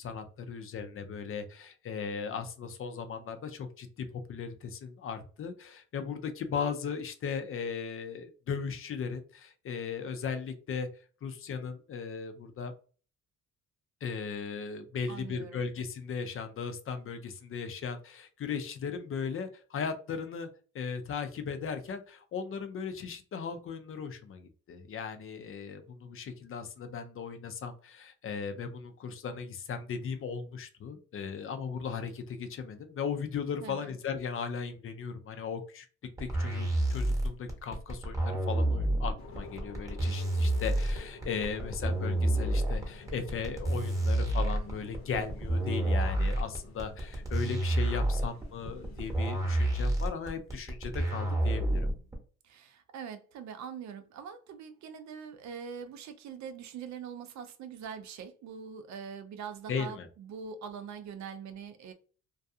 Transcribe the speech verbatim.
sanatları üzerine, böyle, eee, aslında son zamanlarda çok ciddi popülaritesinin arttığı ve buradaki bazı, işte, eee, dövüşçülerin, eee, özellikle Rusya'nın, eee, burada eee, belli bir Anlıyorum. bölgesinde yaşayan, Dağıstan bölgesinde yaşayan güreşçilerin, böyle, hayatlarını, eee, takip ederken onların, böyle, çeşitli halk oyunları hoşuma gitti. Yani, eee, bunu bu şekilde aslında ben de oynasam, eee, ve bunun kurslarına gitsem dediğim olmuştu, eee, ama burada harekete geçemedim ve o videoları falan Evet. izlerken hâlâ imreniyorum. Hani, o küçüklükteki çocuk çocukluğumdaki Kafkas oyunları falan oyun aklıma geliyor. Böyle, çeşitli, işte, eee, mesela bölgesel, işte, Efe oyunları falan, böyle, gelmiyor değil yani. Aslında öyle bir şey yapsam mı diye bir düşüncem var ama hep düşüncede kaldı diyebilirim. Evet, tabii anlıyorum ama tabii gene de, eee, bu şekilde düşüncelerin olması aslında güzel bir şey. Bu, eee, biraz Değil daha mi? bu alana yönelmeni, eee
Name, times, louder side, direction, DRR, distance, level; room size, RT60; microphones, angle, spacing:
voice 1, 0.0-10.9 11.2-12.7 14.0-20.5 20.7-35.9 36.2-51.9 59.7-60.1, left 6 dB, 45° left, 8 dB, 0.5 m, -37 dB
voice 2, 15.1-15.6 33.6-33.9 52.4-61.9, right 7 dB, 65° right, 10 dB, 0.5 m, -43 dB
sound 1, 36.2-52.1, right 1 dB, 10° right, 0.9 m, -29 dB
Sailplane Liftoff, 39.2-49.5, left 2 dB, 65° left, 0.8 m, -50 dB
2.4 x 2.2 x 2.6 m, 0.38 s
cardioid pair, 90°, 30 cm